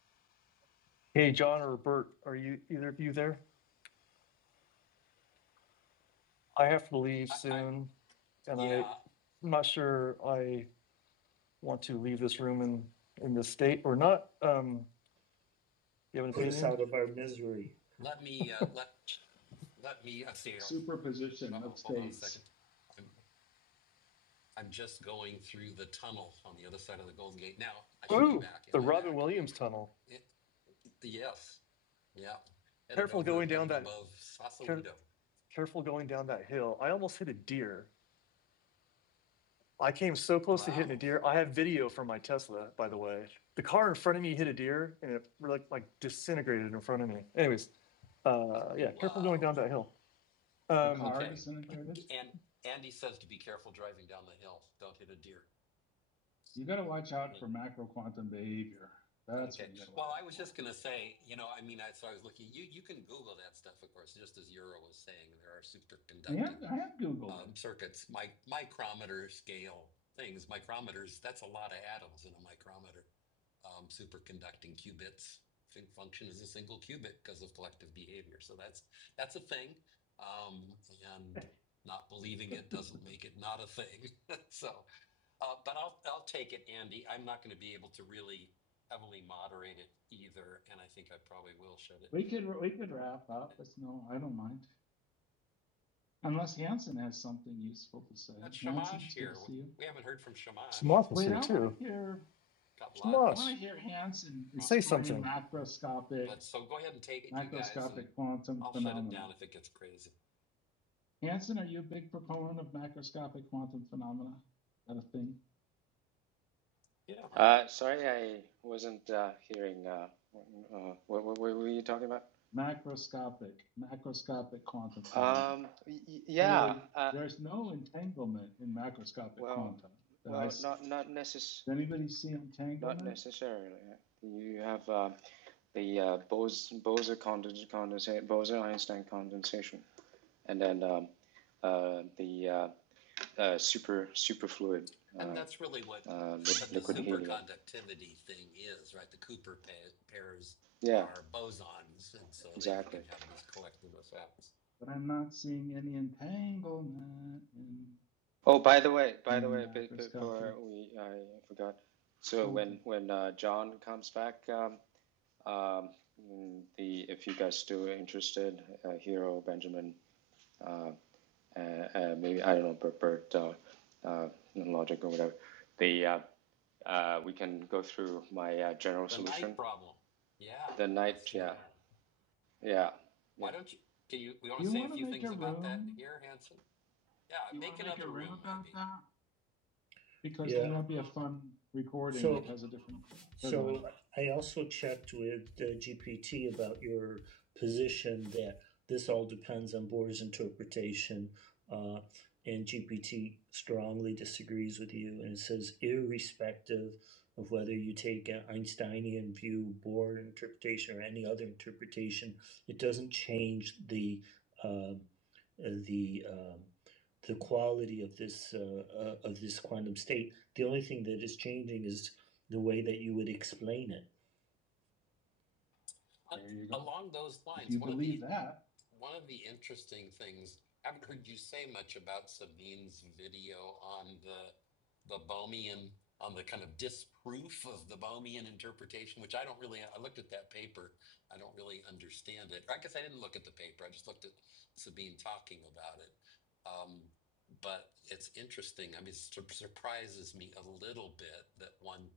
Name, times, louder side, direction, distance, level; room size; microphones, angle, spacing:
voice 1, 1.1-3.4 6.6-7.8 8.5-8.8 9.4-10.7 11.6-12.9 13.2-14.8 16.1-16.7 19.1-19.2 28.1-28.4 28.7-29.9 33.0-33.9 34.7-34.8 35.5-37.8 39.8-43.4 43.6-47.7 48.2-49.8 50.7-51.1 100.7-101.7 103.0-103.5 104.6-105.3, left 11 dB, 45° left, 0.5 m, -33 dB
voice 2, 7.3-7.6 8.6-9.0 18.0-18.8 19.8-20.7 21.5-22.1 22.9-23.1 24.6-29.1 30.1-30.2 31.0-31.6 32.1-32.4 32.9-35.0 40.5-41.1 48.8-49.5 51.0-51.4 51.9-52.3 52.6-55.4 56.5-56.6 57.3-57.4 59.4-66.3 67.3-69.9 70.2-73.0 73.6-75.4 75.7-79.7 80.2-81.4 81.8-85.1 85.4-88.5 88.9-92.1 98.4-99.5 99.8-101.0 102.8-103.2 104.6-104.7 106.3-108.0 108.6-110.1 117.1-117.4 145.2-146.5 146.7-150.5 150.9-154.5 179.1-179.9 180.4-180.8 181.3-181.7 183.4-183.8 184.1-186.6 187.3-188.7 226.3-226.4 226.7-228.2 228.9-230.6 230.8-234.5 235.0-235.9 236.2-246.4 246.6-247.1 247.6-252.1, left 9 dB, 65° left, 1.0 m, -47 dB
voice 3, 16.3-17.7 190.4-190.8 192.1-192.4 193.4-198.5 198.9-215.0 215.6-216.9 217.2-222.1 222.5-224.0, right 7 dB, 30° right, 0.9 m, -39 dB
voice 4, 20.6-22.4 50.9-52.0 56.6-59.0 59.3-60.0 66.3-67.5 81.3-81.5 92.1-94.6 96.2-99.1 99.3-99.7 101.1-102.2 103.3-106.3 107.3-109.3 111.2-114.4 114.9-115.3 122.5-125.4 126.4-126.8 127.1-129.7 130.2-130.7 131.7-133.1 146.7-147.2 154.8-158.0 159.3-160.5 162.4-162.6 184.6-186.0 187.5-189.0 190.2-193.0 193.4-193.8 226.3-226.8 227.7-228.6, left 3 dB, 25° left, 0.9 m, -41 dB
voice 5, 117.3-122.2 125.0-127.1 129.4-129.7 130.3-131.6 132.8-134.0 134.2-139.8 140.5-141.1 141.6-142.7 143.2-144.9 145.1-145.4 146.1-147.4 150.8-151.1 152.6-153.6 158.4-161.7 162.2-164.8 165.5-165.9 166.2-169.9 170.6-171.0 171.6-176.3 176.8-179.5 180.7-181.5 182.6-183.0 183.4-183.5, right 19 dB, 80° right, 0.5 m, -35 dB
sound 1, 192.2-192.3 192.9-193.4 193.7-193.8 194.4-194.5 194.8-195.1 195.5-196.8 197.2-197.3 197.8-197.9 198.2-198.6, right 1 dB, 5° left, 1.1 m, -56 dB
11.5 x 4.3 x 3.1 m
cardioid pair, 160°, 21 cm